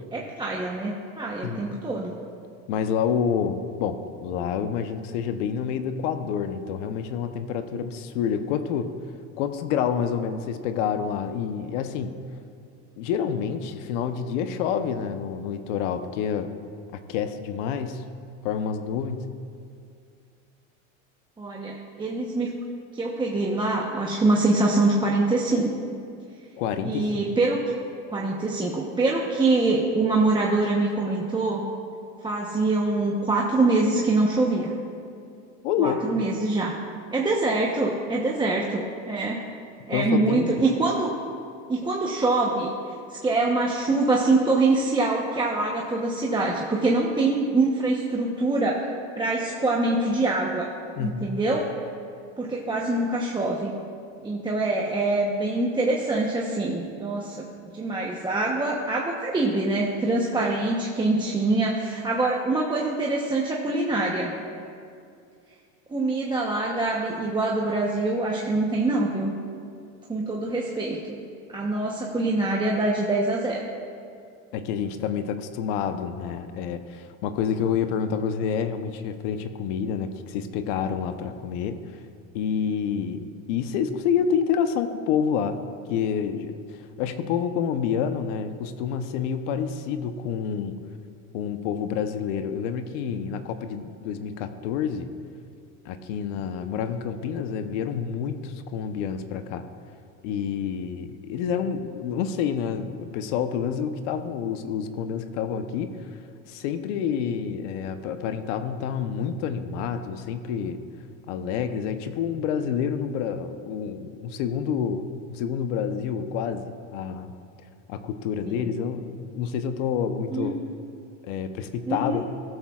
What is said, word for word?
É paia, né? Paia o tempo Hum. todo. Mas lá o. Bom, lá eu imagino que seja bem no meio do Equador, né? Então realmente não é uma temperatura absurda. Quanto, quantos graus mais ou menos vocês pegaram lá? E assim, geralmente, final de dia chove, né? No, no litoral, porque aquece demais, forma umas nuvens. Olha, eles me que eu peguei lá, eu acho que uma sensação de quarenta e cinco. quarenta e cinco. E pelo que quarenta e cinco, pelo que uma moradora me comentou, faziam quatro meses que não chovia. Ô, Quatro louco. meses já. É deserto, é deserto. É, Então é só muito. E tem. quando, e quando chove, diz que é uma chuva assim torrencial que alaga toda a cidade, porque não tem infraestrutura para escoamento de água, Uhum. entendeu? Porque quase nunca chove. Então é, é bem interessante assim. Nossa, demais. Água, água Caribe, né? Transparente, quentinha. Agora, uma coisa interessante é a culinária. Comida lá, Gabi, igual a do Brasil, acho que não tem não, viu? Com todo respeito. A nossa culinária dá de dez a zero. É que a gente também tá acostumado, né? É, uma coisa que eu ia perguntar pra você é realmente referente à comida, né? O que que vocês pegaram lá pra comer? E, e vocês conseguiam ter interação com o povo lá, porque eu acho que o povo colombiano, né, costuma ser meio parecido com, com o povo brasileiro. Eu lembro que na Copa de dois mil e quatorze, aqui na, eu morava em Campinas, né, vieram muitos colombianos pra cá. E eles eram, não sei, né? O pessoal, pelo menos o que estavam, os, os colombianos que estavam aqui, sempre é, ap- aparentavam estar muito animados, sempre alegres. É tipo um brasileiro no Bra... um, um segundo, um segundo Brasil, quase, a, a cultura deles. Eu não sei se eu tô muito Hum, é, precipitado. hum.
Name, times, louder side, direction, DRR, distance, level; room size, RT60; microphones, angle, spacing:
voice 1, 0.1-2.2 21.4-22.6 22.9-25.9 26.8-27.7 28.1-31.6 32.2-34.7 35.8-36.7 37.1-39.4 39.9-41.1 41.7-42.7 43.1-50.7 51.0-51.7 52.4-53.7 54.2-64.3 65.9-69.3 70.1-71.2 71.5-73.6 118.4-118.7 120.3-120.7 121.9-122.2, right 2 dB, 10° right, -2 dB, 0.9 m, -24 dB
voice 2, 2.7-8.9 9.4-12.2 13.0-16.5 17.1-18.0 18.4-19.2 26.6-27.2 35.6-36.0 39.9-40.6 51.0-51.2 74.5-81.8 82.3-86.6 87.0-90.8 91.3-95.1 95.8-99.6 100.2-106.0 106.5-110.8 111.3-116.6 116.9-117.3 117.9-120.6 121.2-122.2, left 7 dB, 75° left, 9 dB, 0.9 m, -28 dB
16.0 x 13.5 x 2.4 m, 2.4 s
supercardioid pair, 125°, 37 cm